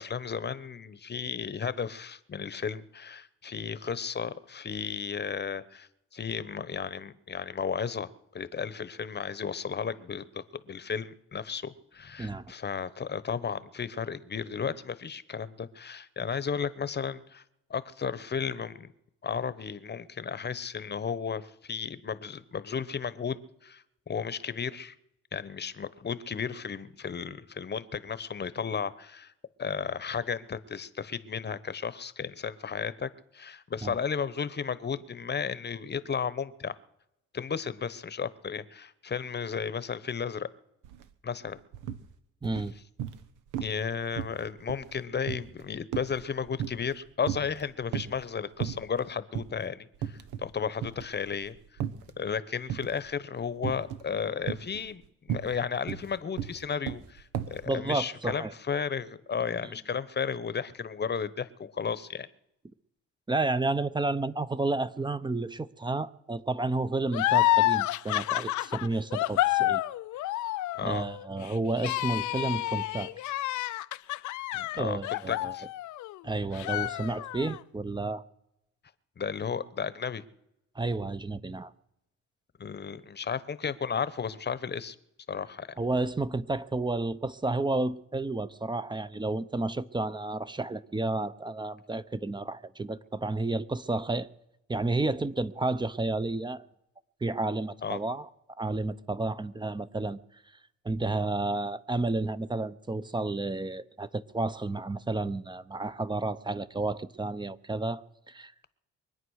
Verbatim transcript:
افلام زمان في هدف من الفيلم، في قصة، في آه، في م- يعني يعني موعظة بتتقال في الفيلم عايز يوصلها لك ب- ب- بالفيلم نفسه. نعم. فطبعا في فرق كبير دلوقتي، ما فيش الكلام ده. يعني عايز اقول لك مثلا اكتر فيلم عربي ممكن احس ان هو في مبذ- مبذول فيه مجهود وهو مش كبير، يعني مش مجهود كبير في الم- في ال- في المنتج نفسه انه يطلع آه، حاجة انت تستفيد منها كشخص كإنسان في حياتك، بس على نعم. الأقل مبذول فيه مجهود ما انه يطلع ممتع، تنبسط بس مش اكتر يعني. فيلم زي مثلا الفيل الأزرق مثلا، مم. يا- ممكن ده يب- يتبذل فيه مجهود كبير. اه صحيح انت مفيش مغزى للقصة، مجرد حدوتة يعني، تعتبر حدوتة خيالية، لكن في الآخر هو آه، في يعني على الأقل في مجهود في سيناريو، آه، بالضبط، مش كلام صحيح. فارغ. اه يعني مش كلام فارغ وضحك لمجرد الضحك وخلاص يعني. لا يعني أنا مثلا من أفضل الأفلام اللي شفتها، آه، طبعا هو فيلم إنتاج قديم سنة ألف وتسعمئة وسبعة وتسعين. اه. آه هو اسمه الفيلم كونتاكت. اه كونتاكت. آه أيوة، لو سمعت فيه ولا؟ ده اللي هو ده أجنبي؟ أيوة، أجنبي، نعم. ال- مش عارف، ممكن أكون عارفه بس مش عارف الاسم بصراحة يعني. هو اسمه كونتاكت. هو القصة هو حلوة بصراحة، يعني لو أنت ما شفته أنا أرشح لك إياه. أنا متأكد إنه راح يعجبك. طبعا هي القصة خي... يعني هي تبدأ بحاجة خيالية. في عالمة اه. فضاء عالمة فضاء عندها مثلا، عندها أمل إنها مثلا توصل ل- إنها تتواصل مع مثلا مع حضارات على كواكب ثانية وكذا.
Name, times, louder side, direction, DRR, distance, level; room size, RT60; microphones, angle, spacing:
voice 1, 0.0-8.1 8.3-17.4 17.7-18.9 19.2-25.0 25.3-29.3 29.6-36.7 37.3-40.5 41.2-41.6 43.6-51.8 52.2-55.0 55.3-62.3 70.7-71.1 74.5-75.7 79.2-80.2 82.6-85.0 85.3-85.7 97.8-98.0, left 6 dB, 35° left, 16 dB, 1.0 m, -34 dB
sound 1, 40.8-41.0 41.3-42.1 42.4-43.3 43.5-43.9 44.2-47.0 47.2-48.2 48.6-49.0 49.4-49.5 50.0-50.5 50.8-52.2 52.7-53.1 53.6-54.1 54.4-57.7, right 9 dB, 85° right, 1.0 m, -35 dB
voice 2, 42.4-42.7 57.7-58.5 63.3-69.8 70.8-73.1 74.8-75.5 76.2-78.2 80.8-81.7 85.8-94.3 94.7-96.6 97.2-98.3 98.6-100.2 100.8-108.5, right 2 dB, 15° right, 14 dB, 0.7 m, -31 dB
sound 2, 67.1-76.2 76.5-77.6, left 15 dB, 75° left, 0.5 m, -29 dB
23.5 x 9.1 x 6.4 m, 0.84 s
cardioid pair, 90°, 30 cm